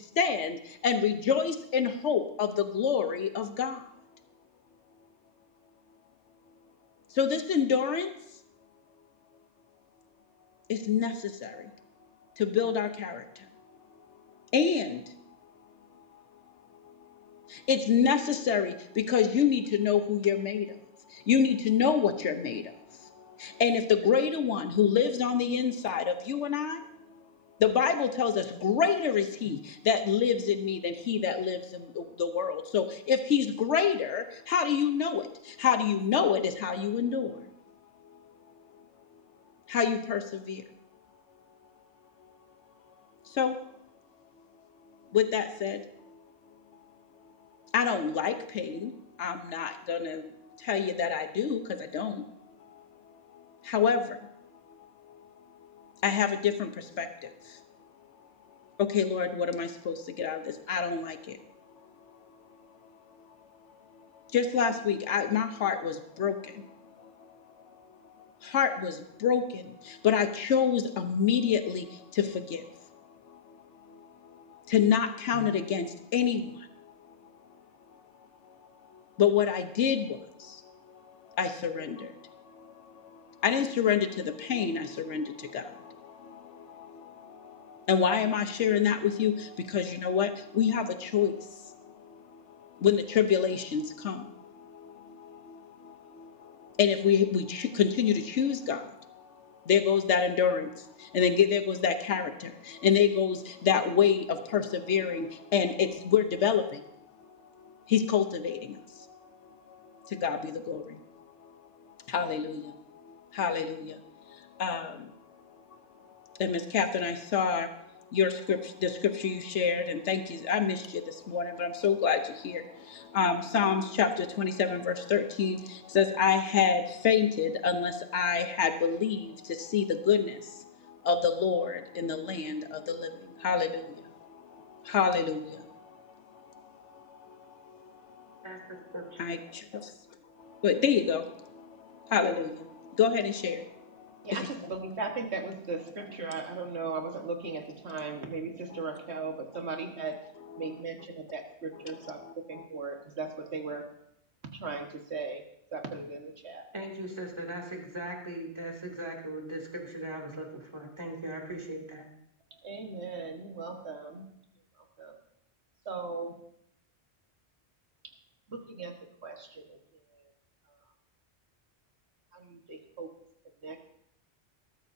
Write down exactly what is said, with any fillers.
stand and rejoice in hope of the glory of God. So this endurance is necessary to build our character. And it's necessary because you need to know who you're made of. You need to know what you're made of. And if the greater one who lives on the inside of you and I, the Bible tells us greater is he that lives in me than he that lives in the, the world. So if he's greater, how do you know it? How do you know it is how you endure, how you persevere. So with that said, I don't like pain. I'm not going to tell you that I do, because I don't. However, I have a different perspective. Okay, Lord, what am I supposed to get out of this? I don't like it. Just last week, I, my heart was broken. Heart was broken, but I chose immediately to forgive, to not count it against anyone. But what I did was, I surrendered. I didn't surrender to the pain, I surrendered to God. And why am I sharing that with you? Because you know what? We have a choice when the tribulations come. And if we, we ch- continue to choose God, there goes that endurance. And then there goes that character. And there goes that way of persevering. And it's we're developing. He's cultivating us. To God be the glory. Hallelujah. Hallelujah. Um, and Miz Catherine, I saw your script, the scripture you shared, and thank you. I missed you this morning, but I'm so glad you're here. Um, Psalms chapter twenty-seven, verse thirteen says, I had fainted unless I had believed to see the goodness of the Lord in the land of the living. Hallelujah. Hallelujah. I trust. But there you go. Hallelujah. Go ahead and share. Yeah, I just believe that. I think that was the scripture. I, I don't know. I wasn't looking at the time. Maybe Sister Raquel, but somebody had made mention of that scripture, so I was looking for it because that's what they were trying to say. So I put it in the chat. Thank you, sister. That's exactly that's exactly what the scripture that I was looking for. Thank you. I appreciate that. Amen. You're welcome. You're welcome. So, looking at the question again, um, how do you think hope is connected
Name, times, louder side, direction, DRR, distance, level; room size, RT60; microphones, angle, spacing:
voice 1, 0.0-3.8 7.1-8.1 10.7-11.7 12.4-13.5 14.5-15.0 16.1-16.2 17.3-20.8 21.1-22.7 23.0-26.8 27.6-37.5 39.7-40.6 43.3-43.6 45.1-45.8 47.7-48.9 49.2-50.3 50.6-52.2 52.7-52.8 53.3-54.2 56.0-57.6 58.8-61.4 64.3-66.7 67.0-67.1 68.4-72.8 73.3-73.5 73.9-74.0 74.3-76.7 79.2-80.8 81.3-83.1 83.4-106.9 107.9-109.2 109.7-111.0 111.4-111.5 112.1-114.0 114.3-115.1 116.4-136.1 136.9-138.4 139.2-139.9 140.4-144.1 148.7-148.8 150.6-150.7 152.0-152.6, left 7 dB, 85° left, 9 dB, 1.2 m, -28 dB
voice 2, 144.2-150.2 150.6-153.9 154.5-155.4 155.7-156.6 162.6-164.3 165.0-165.1 165.9-166.3 168.5-169.0 169.2-169.8 172.3-173.1 173.6-173.8, right 3 dB, 70° right, 3 dB, 1.8 m, -37 dB
voice 3, 156.7-162.1, right 1 dB, 25° right, -1 dB, 2.7 m, -39 dB
20.0 x 13.0 x 2.7 m, 0.71 s
omnidirectional pair, 1.1 m